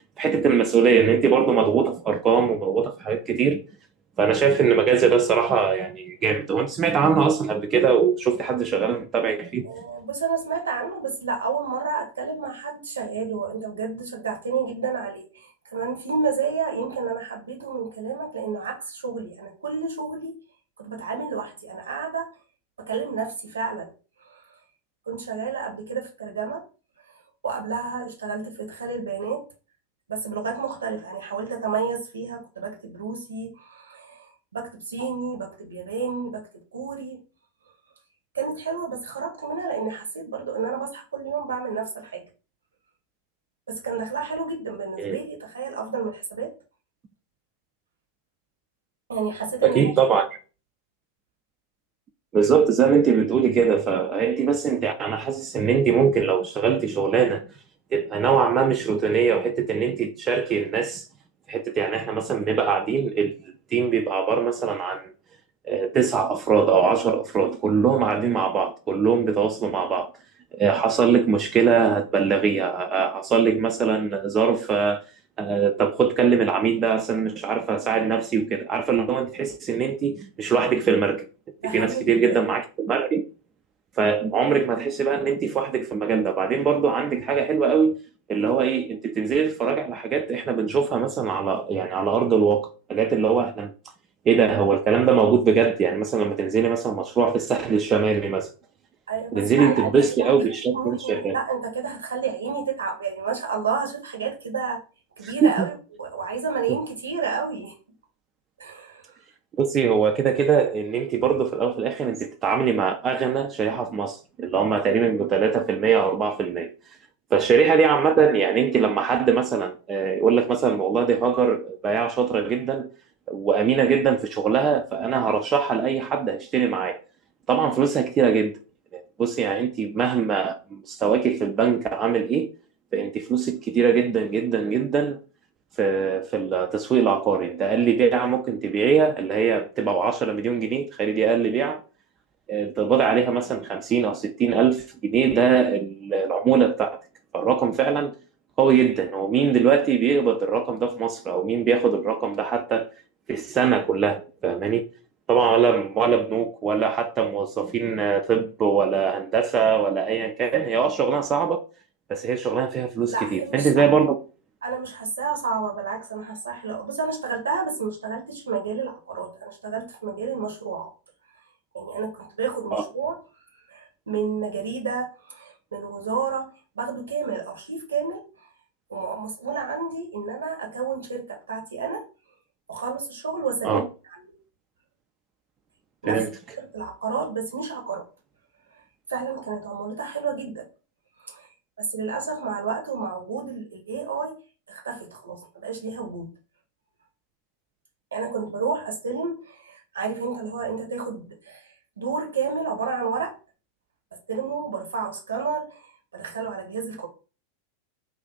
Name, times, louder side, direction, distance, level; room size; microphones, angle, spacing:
voice 1, 0.2-3.6 4.2-9.7 45.0-45.2 49.6-50.3 52.3-57.5 57.9-61.1 61.5-63.3 63.7-65.1 65.7-70.1 70.5-75.0 75.4-81.3 81.7-83.2 84.0-88.0 88.3-93.7 94.3-98.5 99.3-101.4 105.2-105.7 109.6-116.7 117.3-122.9 123.3-127.0 127.5-128.6 128.9-132.5 132.9-135.2 135.8-141.8 142.5-146.9 147.3-148.1 148.6-152.9 153.3-154.9 155.3-161.6 162.1-164.2 172.7-172.8 183.6-183.8 186.0-186.3, right 6 dB, 25° right, 0.3 m, -22 dB
voice 2, 9.6-20.4 20.8-22.3 22.8-23.9 24.3-24.4 25.1-26.6 27.4-29.4 30.1-36.4 36.7-37.2 38.3-42.2 43.7-46.5 49.1-50.1 81.6-82.5 99.1-99.9 100.2-100.3 100.7-104.8 105.2-107.7 108.6-109.0 117.4-117.5 163.1-163.9 164.6-170.9 171.7-173.2 173.7-178.3 178.9-182.1 182.7-183.9 186.0-186.2 186.6-188.1 189.1-190.6 191.2-191.5 191.8-194.4 194.7-196.3 198.1-203.4 204.1-207.1, right 5 dB, 70° right, 0.8 m, -30 dB
2.4 x 2.4 x 3.8 m
figure-of-eight pair, 90°, 0 cm